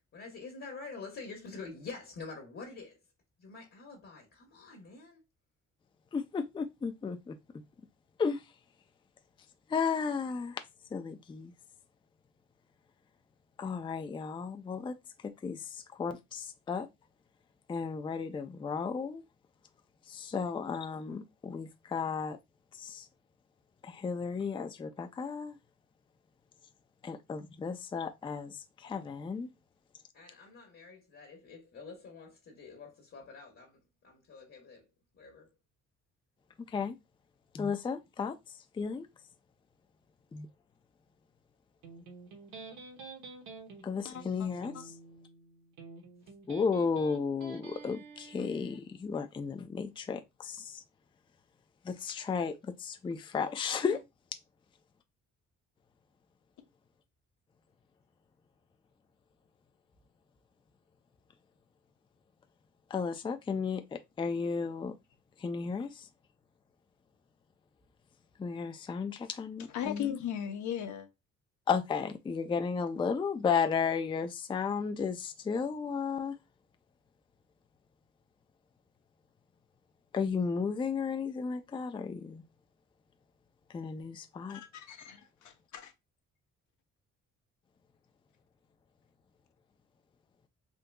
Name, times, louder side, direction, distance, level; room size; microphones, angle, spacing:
voice 1, 0.1-3.0 3.4-5.2 30.1-34.9 35.1-35.5, left 4 dB, 45° left, 1.1 m, -47 dB
voice 2, 6.1-7.4 8.2-8.4 9.7-10.6 10.9-11.5 13.6-15.0 15.2-16.9 17.7-19.2 20.1-22.4 22.8-23.1 23.8-25.6 27.0-29.5 36.7-37.0 37.5-38.4 38.8-39.1 40.3-40.5 43.8-44.9 46.5-50.8 51.8-54.0 62.9-64.9 65.4-66.1 68.4-70.1 71.7-76.3 80.1-82.4 83.7-84.6, left 5 dB, 15° left, 0.4 m, -34 dB
Electric guitar, 41.8-48.8, right 4 dB, 80° right, 1.1 m, -49 dB
voice 3, 44.0-44.5 44.7-44.8 48.4-48.5 69.7-71.1 84.5-85.9, left 10 dB, 70° left, 0.8 m, -38 dB
3.7 x 2.7 x 2.2 m
cardioid pair, 90°, 30 cm